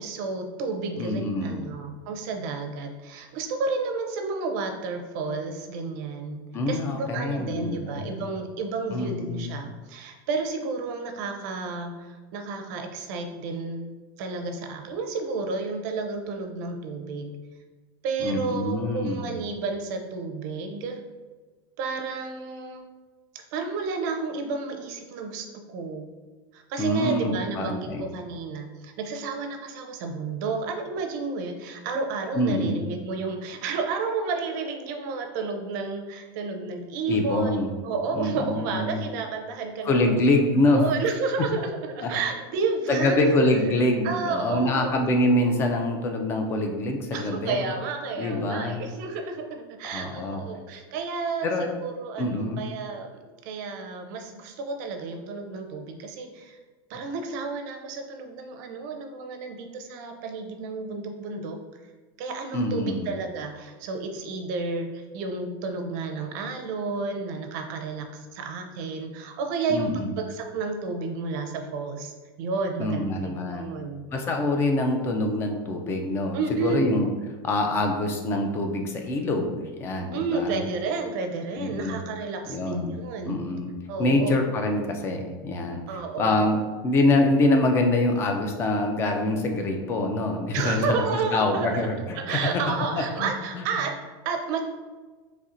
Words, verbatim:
So, tubig rin Mm. ano, kung sa dagat. Gusto ko rin naman sa mga waterfalls, ganyan. Hmm, Kasi ibang ano okey. din 'di ba, ibang ibang view din Mm. siya. Pero siguro ang nakaka nakaka-excite din talaga sa akin, yun siguro yung talagang tunog ng tubig. Pero kung Mm. maliban sa tubig, parang parang wala na akong ibang maisip na gusto ko. Kasi nga 'di Hmm, ba nabanggit sabagay. ko kanina, nagsasawa na kasi ako sa bundok. Ano imaginin mo yun, araw-araw Mm. naririnig mo yung araw-araw mo maririnig yung mga tunog ng tunog ng ibon. Ibon, Oo, umaga mm. kinakantahan ka ng mga Kuliglig 'no? ibon. 'Di Sa ba? gabi kuliglig, oo, Oo. nakakabingi minsan ang tunog ng kuliglig sa gabi, Kaya nga, 'di kaya nga, ba? eh. Oo. Oo, kaya Pero siguro ano, mm. kaya kaya mas gusto ko talaga yung tunog ng tubig kasi parang nagsawa na ako sa tunog ng ano, ng mga nandito sa paligid ng bundok-bundok. Kaya ano, tubig Mm. talaga. So, it's either yung tunog nga ng alon na nakaka-relax sa akin o kaya yung Mm. pagbagsak ng tubig mula sa falls, yun Mm, nga maganda rin naman. yun. Basta uri ng tunog ng tubig 'no, siguro Mm. yung, ah, agos ng tubig sa ilog, 'yan 'di Hmm, ba? puwede rin, puwede rin. Mm, Nakaka-relax din yun, yun. mm. Nature Oo. pa rin kasi, 'yan. Oo. Um, hindi na hindi na maganda yung agos na galing sa gripo 'no, 'di ba, sa mga shower. Oo, at at at mag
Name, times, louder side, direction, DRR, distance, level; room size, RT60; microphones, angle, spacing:
voice 1, 0.0-13.9 14.2-17.4 18.0-21.0 21.8-22.9 23.3-26.1 26.5-40.2 40.5-43.2 44.0-44.9 47.1-51.5 51.8-53.1 53.4-56.6 56.9-61.6 62.2-74.0 76.3-76.9 80.1-83.4 83.9-84.4 85.9-86.3 90.5-91.9 92.2-94.6, right 4 dB, 50° right, 4 dB, 0.5 m, -31 dB
voice 2, 1.0-1.6 6.5-8.2 8.9-9.5 18.2-19.3 26.8-28.1 32.3-32.9 37.1-37.7 38.1-39.0 39.8-40.8 42.0-42.1 42.9-47.7 48.2-48.9 49.8-50.5 51.4-51.7 52.2-52.7 62.5-63.1 69.7-70.1 72.8-73.8 74.1-77.1 77.4-80.6 81.6-82.0 82.5-83.0 83.2-83.7 84.0-85.8 86.2-91.0 91.3-92.4 93.0-93.6, left 2 dB, 20° left, 4 dB, 0.4 m, -25 dB
4.2 x 3.1 x 2.5 m, 1.3 s
supercardioid pair, 165°, 13 cm